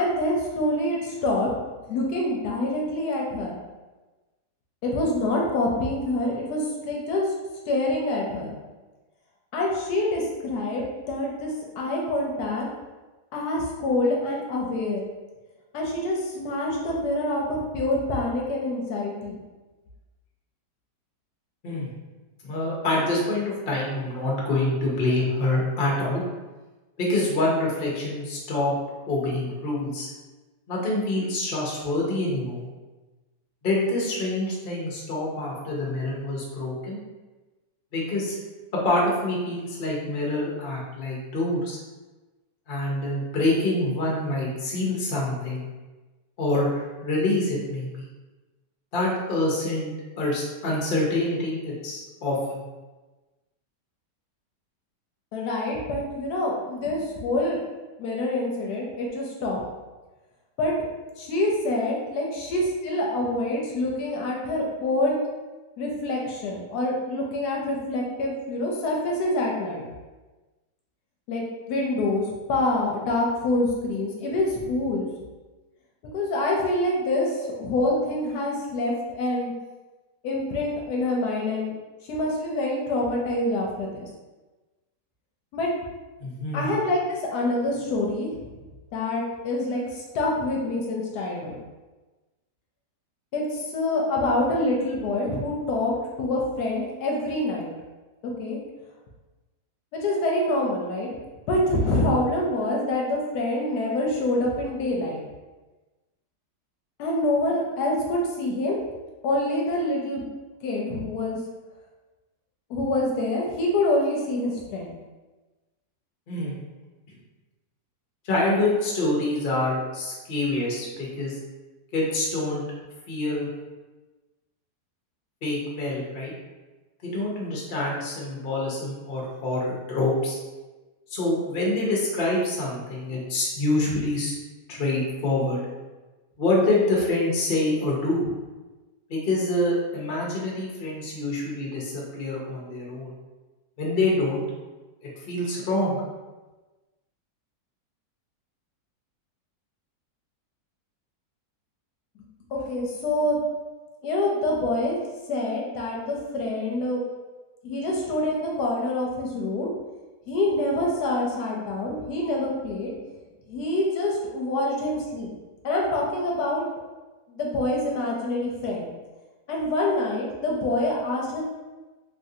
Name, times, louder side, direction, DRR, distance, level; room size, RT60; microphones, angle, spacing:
voice 1, 0.0-1.5 1.9-3.5 4.8-7.3 7.7-8.6 9.5-12.6 13.3-15.0 15.7-19.4 55.3-57.6 58.0-59.6 60.6-60.7 61.2-65.2 65.8-69.8 71.3-72.2 72.5-75.1 76.1-79.5 80.2-81.7 82.1-84.1 85.5-85.7 86.5-88.4 88.9-91.6 93.3-97.7 98.4-98.6 99.9-101.1 101.5-105.2 107.0-108.8 109.2-110.2 110.6-111.4 112.7-114.9 152.5-153.4 154.0-155.0 155.3-157.0 157.6-159.7 160.3-162.9 163.5-165.3 165.6-166.7 167.3-168.9 169.5-171.4, left 1 dB, 75° left, -1 dB, 1.1 m, -26 dB
voice 2, 22.4-26.2 27.0-28.7 29.1-30.1 30.7-32.7 33.6-37.0 37.9-38.4 38.7-41.8 42.7-45.7 46.4-48.1 48.9-52.6 73.8-73.9 77.4-77.5 86.2-86.7 116.3-116.5 118.2-121.4 121.9-122.6 123.1-123.5 125.4-126.3 127.0-130.4 131.1-134.3 134.7-135.6 136.4-138.3 139.1-143.1 143.8-144.4 145.0-146.0, left 2 dB, 50° left, -3 dB, 0.6 m, -26 dB
3.2 x 2.5 x 2.7 m, 1.2 s
omnidirectional pair, 1.8 m